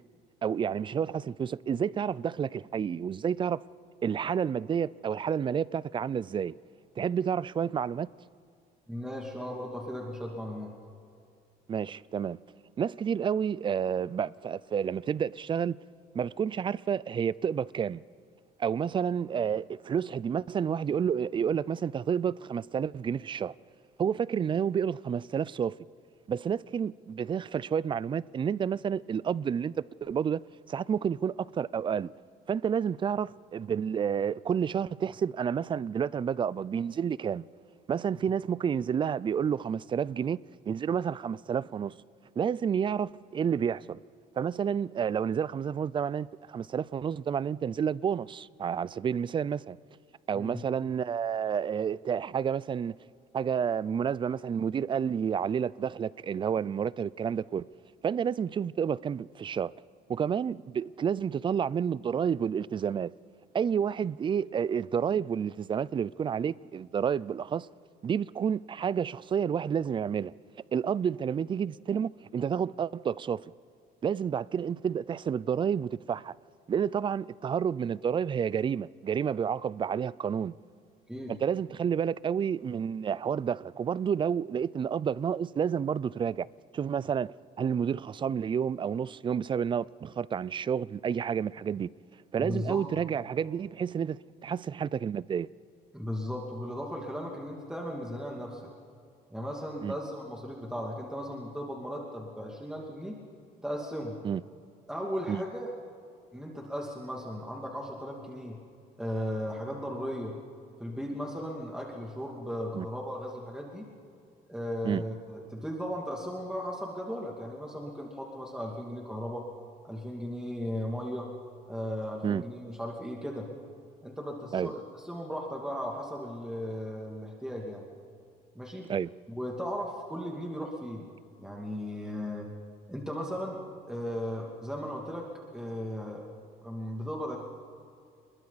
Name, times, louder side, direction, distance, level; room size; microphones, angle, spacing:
voice 1, 0.4-3.6 4.0-6.5 7.0-8.1 11.7-12.4 12.8-15.8 16.1-18.0 18.6-23.5 24.0-25.7 26.3-30.4 30.7-32.1 32.5-37.4 37.9-40.4 40.7-42.0 42.4-44.0 44.4-49.8 50.3-52.9 53.3-57.7 58.0-59.7 60.1-63.1 63.5-67.7 68.0-70.3 70.7-73.4 74.0-76.3 76.7-80.5 81.3-86.5 86.7-91.9 92.3-95.5 99.8-99.9 104.2-104.4 105.3-105.4 112.7-112.9 114.8-115.0 122.2-122.4 124.5-124.7 128.9-129.1, right 7 dB, 30° right, 0.4 m, -30 dB
voice 2, 8.9-10.7 50.3-50.6 81.1-81.3 92.4-92.8 95.9-98.6 99.3-103.1 103.6-104.2 104.9-105.7 106.3-108.6 109.0-110.4 110.8-113.9 114.5-119.5 119.8-121.3 121.7-123.5 124.0-127.8 128.5-128.9 129.3-131.1 131.4-132.5 132.9-136.2 136.6-137.4, equal, 5° right, 2.5 m, -36 dB
30.0 x 21.5 x 4.1 m
cardioid pair, 110°, 17 cm